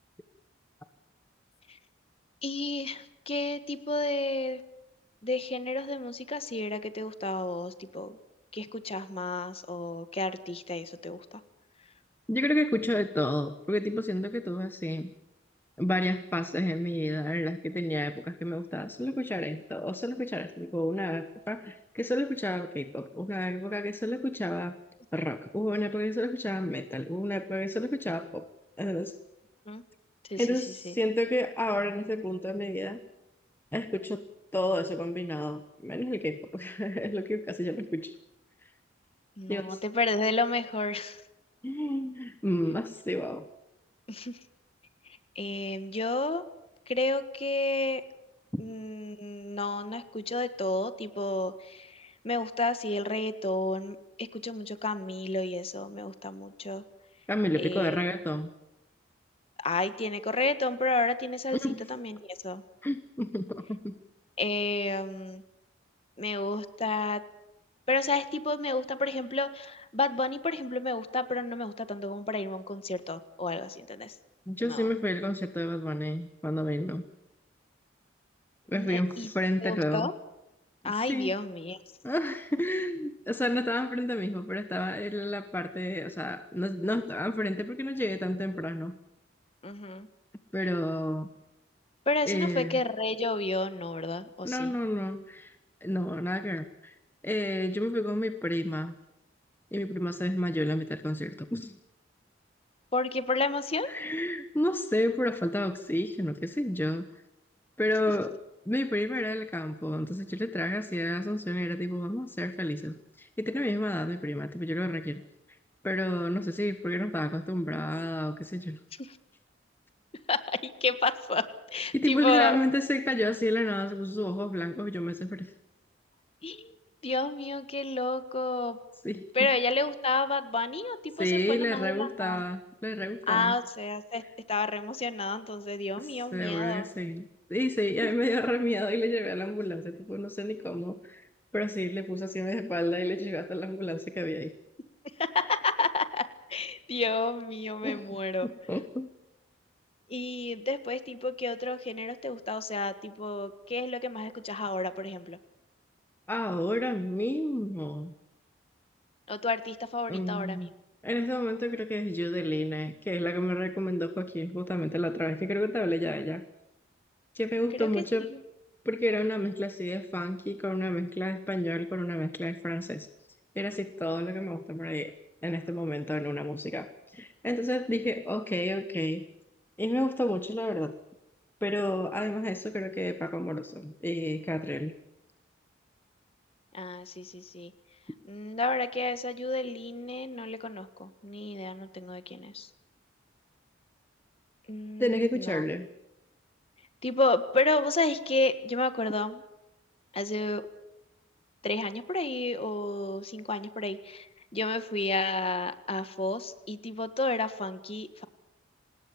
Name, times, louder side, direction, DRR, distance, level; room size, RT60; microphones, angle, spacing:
voice 1, 2.4-4.6 5.2-8.2 8.5-11.2 29.7-29.8 30.3-30.5 30.8-30.9 39.4-41.2 44.1-44.4 45.3-46.4 46.9-48.0 48.6-56.8 57.6-58.0 59.6-62.6 64.4-65.4 66.2-67.2 67.9-74.1 74.6-74.9 78.7-79.3 79.6-80.1 80.8-81.8 89.6-90.1 92.1-94.8 102.9-103.9 119.0-119.2 120.3-121.5 121.7-122.6 126.4-126.7 127.0-128.8 129.3-132.4 133.3-134.2 134.5-136.9 138.0-138.1 145.2-146.2 146.5-148.5 150.1-155.4 159.3-160.7 167.7-168.0 168.3-168.4 186.7-187.7 188.3-192.7 194.7-195.6 197.0-199.4 200.1-200.6 201.6-208.3, left 3 dB, 30° left, 12 dB, 1.4 m, -31 dB
voice 2, 12.3-15.1 15.8-24.8 25.1-28.4 28.8-29.2 30.3-33.0 33.7-34.2 34.5-38.2 39.5-39.8 41.6-43.5 48.5-48.6 57.3-58.5 61.5-61.9 62.8-64.0 74.5-77.0 78.7-80.1 80.8-81.3 82.0-89.0 90.5-91.3 92.3-92.8 94.4-95.5 95.8-97.0 97.2-98.9 99.7-101.8 103.9-107.1 107.8-108.4 108.7-115.2 115.8-118.8 121.9-125.5 129.0-129.2 131.2-133.6 136.0-141.3 141.5-144.5 145.4-145.5 147.8-149.1 156.3-158.1 160.1-160.7 161.0-166.4 167.3-168.3 168.8-173.1 173.5-175.1 175.4-179.3 179.8-180.9 181.6-184.9 195.0-195.9, left 1 dB, 10° left, 9 dB, 1.1 m, -31 dB
25.5 x 20.0 x 7.2 m, 0.89 s
head